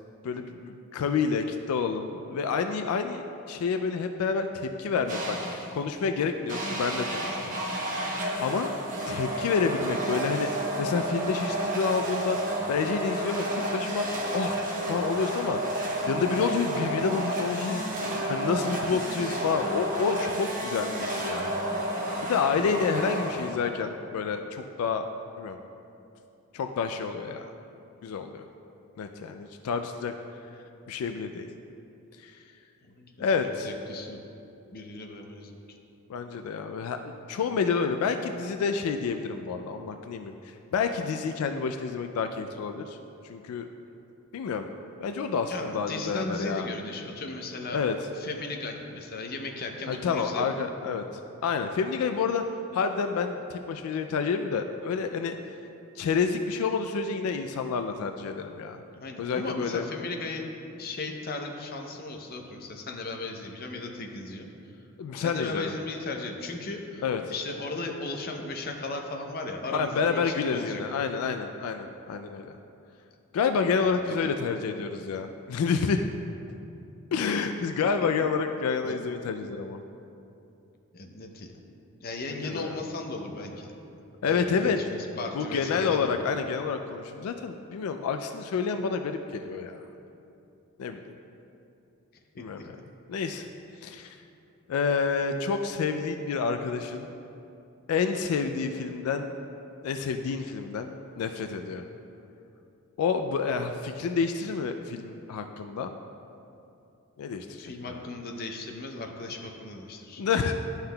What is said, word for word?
Böyle bir kaviyle kitle olalım ve aynı aynı şeye böyle hep beraber tepki vermek bak. Konuşmaya gerekmiyor. Ben de ama tepki verebilmek böyle hani mesela filmde şiştiği aldığında ben Ece'yle izliyorum tek başıma oh falan oluyorsun ama yanında biri olacak birbirine bakıyor. Hani nasıl bir plot twist falan o, o çok güzel. Bir de aileyle herhangi bir şey izlerken böyle çok daha bilmiyorum çok daha şey oluyor ya. Güzel oluyor. Net yani. Hiç tartışılacak bir şey bile değil. Evet. Biriyle beraber izlemek. Bence de ya. Çoğu medyada öyle. Belki dizide şey diyebilirim bu arada. Onun hakkını yemeyeyim. Belki diziyi kendi başına izlemek daha keyifli olabilir. Çünkü bilmiyorum. Bence o da aslında ya, daha güzel. Diziden diziye de göre değişiyor. Mesela evet. Family Guy mesela yemek yerken yani, tamam, aynen, evet. Aynen. Family Guy bu arada harbiden ben tek başıma izlemeyi tercih ederim de öyle hani çerezlik bir şey olmadığı sürece yine insanlarla tercih ederim ya. Aynen. Özellikle ama böyle. Mesela Family Guy'in şey tarzı bir şansım olsa mesela senle beraber izleyeceğim ya da tek izleyeceğim. Sen de beraber izlemeyi tercih ederim. Çünkü evet. işte orada oluşan böyle şakalar falan var ya. Aynen, beraber güleriz yani. Aynen aynen aynen aynen öyle. Galiba genel olarak biz öyle tercih ediyoruz ya. Biz galiba genel olarak yayınla izlemeyi tercih ederiz ama. Ya ne diyeyim? Ya yengen olmasan da olur belki. Evet evet. Bu genel olarak, aynen genel olarak konuşuyorum. Zaten bilmiyorum, aksini söyleyen bana garip geliyor ya. Ne bileyim. Bilmiyorum yani. Neyse. Ee, çok sevdiğin bir arkadaşın en sevdiği filmden, en sevdiğin filmden nefret ediyor. O e, fikrini değiştirir mi film hakkında? Ne değiştirir? Film hakkında değiştirmez, arkadaşım hakkında değiştirir.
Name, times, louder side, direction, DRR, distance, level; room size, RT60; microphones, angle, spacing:
voice 1, 0.2-7.6 7.8-8.0 8.4-8.7 9.1-12.4 12.7-14.5 14.8-21.5 22.2-25.1 25.4-25.6 26.5-27.5 28.0-28.4 29.0-30.1 30.9-31.5 32.2-32.4 33.2-33.7 36.1-43.0 43.2-43.7 44.3-44.7 45.0-46.7 47.7-47.9 49.9-51.0 51.4-52.4 52.7-55.6 56.0-58.8 59.2-59.9 65.0-65.7 67.0-67.2 69.7-72.6 73.3-76.0 77.1-79.8 82.4-82.8 84.2-84.8 85.3-89.8 90.8-91.0 92.4-92.8 93.1-93.4 93.8-94.2 94.7-97.1 97.9-99.3 99.8-100.9 101.2-101.8 103.0-106.0 107.2-108.0 110.2-110.5, left 5 dB, 85° left, 7 dB, 0.3 m, -29 dB
sound 1, 5.1-5.7 6.5-23.8, right 1 dB, 35° right, 0.8 m, -31 dB
voice 2, 32.8-34.2 34.7-35.8 45.5-47.8 48.1-50.5 58.9-60.4 60.8-64.5 65.2-67.0 67.3-70.8 74.1-74.2 78.8-79.0 80.9-81.5 82.0-83.7 84.2-86.2 92.4-92.7 107.6-110.2, left 2 dB, 45° left, 2 dB, 0.6 m, -36 dB
11.5 x 5.7 x 2.2 m, 2.8 s
head